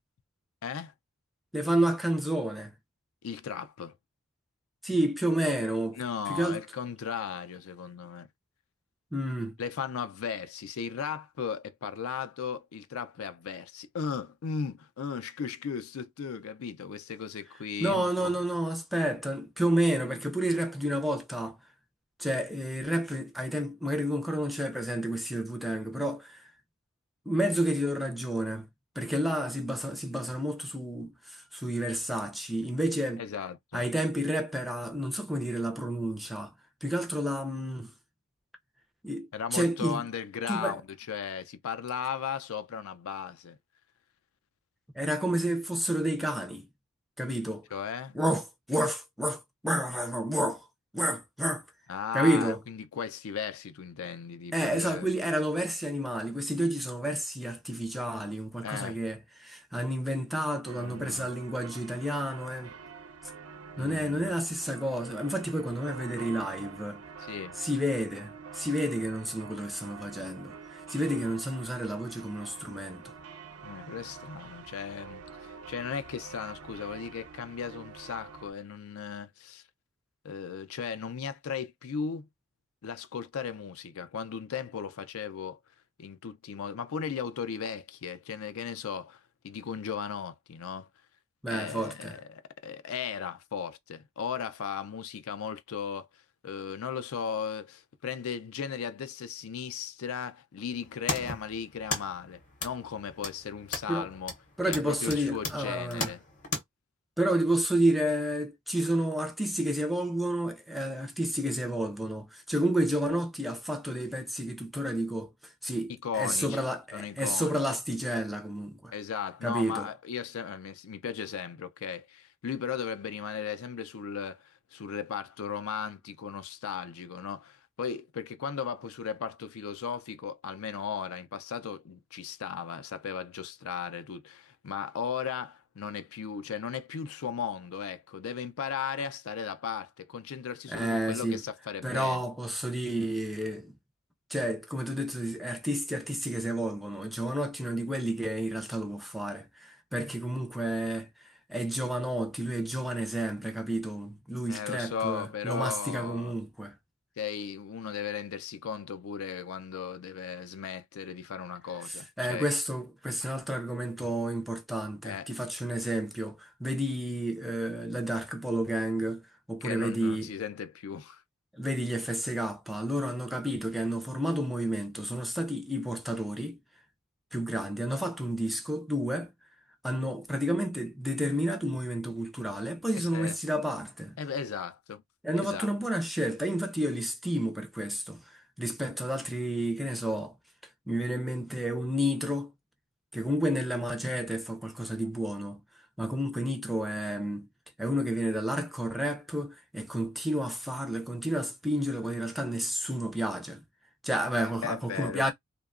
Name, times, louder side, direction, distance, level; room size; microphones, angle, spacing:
voice 1, 0.6-0.9 3.2-4.0 6.0-8.3 9.6-18.3 33.2-33.8 39.3-40.8 41.1-43.6 47.7-48.2 51.9-55.1 58.6-59.0 60.7-61.3 63.8-64.3 67.2-67.6 73.6-79.6 80.2-82.3 82.8-85.6 86.0-90.9 91.5-96.1 96.4-104.3 104.7-106.2 115.9-116.6 116.9-117.6 118.9-142.2 154.5-156.3 157.2-162.5 165.0-165.3 169.6-171.2 183.0-183.4 184.2-185.0 185.4-185.7 204.6-205.3, left 7 dB, 75° left, 0.4 m, -36 dB
voice 2, 1.5-2.7 4.8-6.0 6.3-6.6 9.1-9.5 17.8-21.6 22.2-26.4 27.3-28.7 29.0-33.2 33.7-36.5 36.8-37.9 39.0-40.0 40.5-40.8 45.0-46.7 47.2-47.7 48.1-50.7 50.9-51.6 52.1-52.6 54.5-62.7 63.2-63.3 63.8-67.0 67.6-73.1 91.4-92.2 103.9-104.1 104.6-106.1 107.2-115.9 116.2-118.9 119.4-119.9 140.7-141.4 141.8-143.7 144.3-151.1 151.5-156.7 161.9-169.2 169.5-170.3 171.6-176.6 177.3-179.3 179.8-184.2 185.2-190.3 190.9-192.5 193.1-195.6 196.0-197.5 197.8-203.6 204.0-205.3, equal, ahead, 0.4 m, -30 dB
sound 1, 60.6-78.5, right 6 dB, 85° right, 0.5 m, -46 dB
sound 2, 100.7-106.6, left 3 dB, 35° left, 0.7 m, -37 dB
2.8 x 2.2 x 2.4 m
head